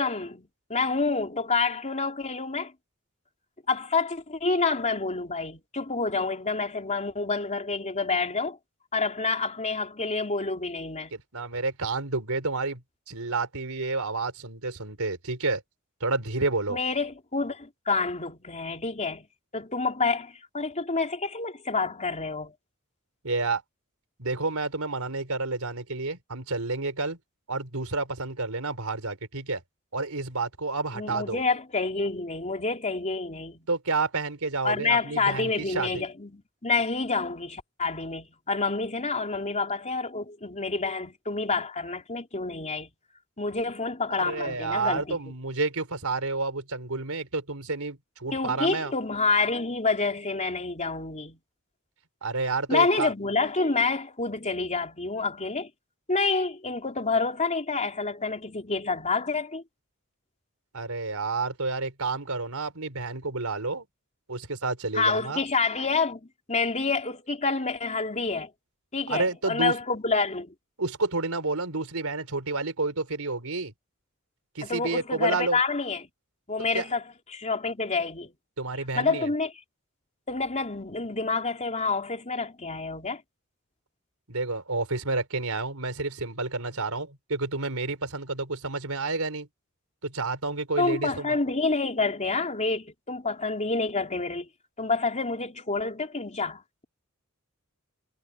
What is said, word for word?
हम, मैं हूं तो कार्ड क्यों ना खेलूं मैं। अब सच भी ना मैं बोलूं भाई, चुप हो जाऊं एकदम ऐसे मुंह बंद करके एक जगह बैठ जाऊं और अपना अपने हक के लिए बोलूं भी नहीं मैं। कितना मेरे कान दुख गए तुम्हारी चिल्लाती हुई ये आवाज सुनते सुनते। ठीक है, थोड़ा धीरे बोलो। मेरे खुद कान दुख गए हैं, ठीक है। तो तुम पह... और एक तो तुम ऐसे कैसे मेरे से बात कर रहे हो। ये या, देखो मैं तुम्हें मना नहीं कर रहा ले जाने के लिए, हम चल लेंगे कल और दूसरा पसंद कर लेना बाहर जाके, ठीक है। और इस बात को अब हटा दो। मुझे अब चाहिए ही नहीं, मुझे चाहिए ही नहीं। तो क्या पहन के जाओगे? और मैं अब अपनी शादी बहन में की भी नहीं शादी? जा, नहीं जाऊंगी शादी में। और मम्मी से ना, और मम्मी पापा से और उस मेरी बहन से तुम ही बात करना कि मैं क्यों नहीं आई। मुझे फोन पकड़ा अरे मत देना यार, गलती तो से, मुझे क्यों फंसा रहे हो अब उस चंगुल में? एक तो तुमसे नहीं छूट पा रहा क्योंकि मैं। तुम्हारी ही वजह से मैं नहीं जाऊंगी। अरे यार तो एक मैंने का जब बोला कि मैं खुद चली जाती हूँ अकेले, नहीं, इनको तो भरोसा नहीं था, ऐसा लगता है मैं किसी के साथ भाग जाती। अरे यार तो यार एक काम करो ना, अपनी बहन को बुला लो, उसके साथ चली हाँ, जाना। उसकी शादी है, मेहंदी है उसकी, कल मे- हल्दी है, ठीक है। अरे तो और मैं दूस उसको बुला लूं उसको थोड़ी ना बोलो, दूसरी बहन है छोटी वाली, कोई तो फ्री होगी, तो किसी वो भी एक उसके को घर बुला पे लो। काम नहीं है, वो तो मेरे क्या, साथ शॉपिंग पे जाएगी। तुम्हारी बहन मतलब नहीं है? तुमने तुमने अपना दिमाग ऐसे वहां ऑफिस में रख के आए हो क्या। देखो ऑफिस में रख के नहीं आया हूँ मैं, सिर्फ सिंपल करना चाह रहा हूँ क्योंकि तुम्हें मेरी पसंद का तो कुछ समझ में आएगा नहीं, तो चाहता हूँ कि कोई तुम लेडीज तुम। पसंद ही नहीं करते, हाँ वेट, तुम पसंद ही नहीं करते मेरे लिए। तुम बस ऐसे मुझे छोड़ देते हो कि जा,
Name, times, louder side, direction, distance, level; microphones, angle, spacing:
voice 1, 0.0-2.7 3.7-8.6 8.9-11.1 16.7-19.3 19.5-22.5 30.9-33.7 34.6-42.9 43.4-45.2 48.3-51.4 52.7-55.7 56.1-59.6 64.9-66.2 66.5-68.5 68.9-70.5 74.6-76.1 76.5-77.0 77.3-78.3 78.9-79.5 80.3-83.2 90.8-94.5 94.8-96.8, left 3 dB, 35° left, 3.4 m, -28 dB
voice 2, 11.1-12.8 13.1-15.6 16.0-16.8 23.2-23.6 24.2-27.2 27.5-29.6 29.9-31.4 33.7-36.0 44.2-48.9 52.2-53.1 60.7-63.9 64.3-65.5 69.1-69.7 70.8-73.7 74.6-75.6 76.7-76.9 78.6-79.3 84.3-89.5 90.0-91.4, right 3 dB, 85° right, 3.8 m, -30 dB
head